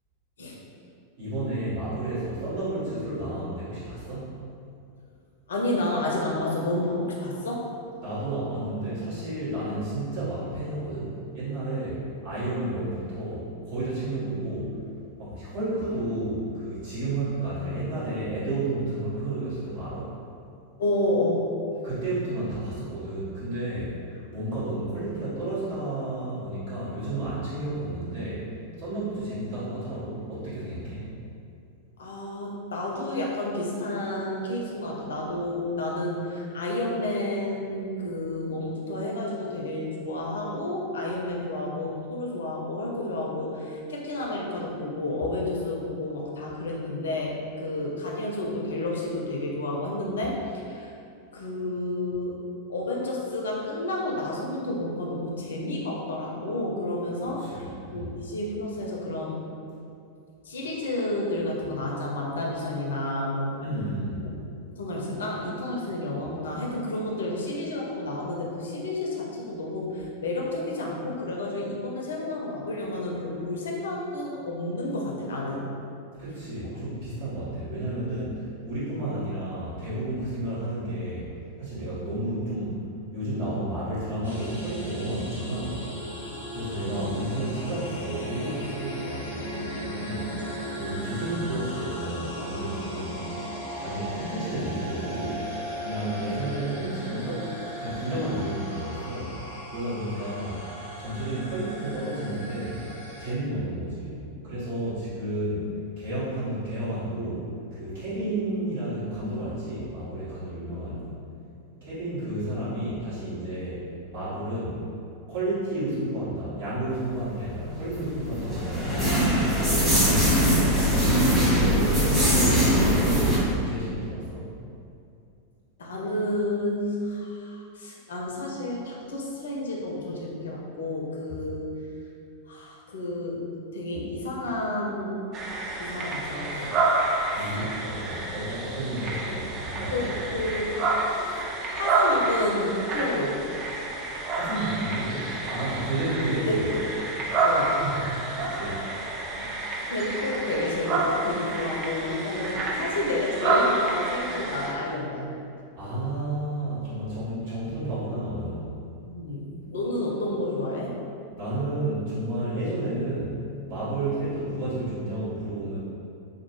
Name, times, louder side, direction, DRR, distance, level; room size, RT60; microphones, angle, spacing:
voice 1, 1.2-4.4 8.0-14.7 15.2-20.1 21.8-28.4 28.8-31.1 57.4-58.1 63.6-64.3 76.2-81.3 81.6-82.7 83.1-85.8 86.5-93.2 93.7-95.4 95.8-97.5 97.8-100.6 101.0-102.9 103.2-105.6 106.0-107.4 107.7-111.1 111.8-113.8 114.1-114.8 115.3-119.3 119.5-120.9 121.4-124.5 137.3-140.4 144.3-146.7 147.5-148.8 155.7-158.7 161.4-163.4 163.7-165.8, right 1 dB, 55° right, -12 dB, 1.3 m, -31 dB
voice 2, 5.5-7.7 20.8-21.5 32.0-50.9 51.3-52.4 52.7-59.4 60.4-63.6 64.2-64.3 64.8-75.6 76.7-76.8 86.9-87.3 110.6-111.0 125.8-131.7 132.5-133.4 133.7-135.2 135.7-136.8 137.4-137.6 139.6-140.7 141.1-143.4 146.5-146.8 147.4-147.8 149.3-149.5 149.9-155.3 159.0-160.9, left 1 dB, 65° left, -2 dB, 0.4 m, -30 dB
sound 1, 84.2-103.3, equal, 90° right, 0.7 m, -37 dB
sound 2, 117.4-123.4, equal, 10° right, 1.1 m, -22 dB
sound 3, 135.3-154.7, right 2 dB, 30° right, 0.4 m, -29 dB
2.7 x 2.0 x 3.0 m, 2.5 s
figure-of-eight pair, 90°, 0 cm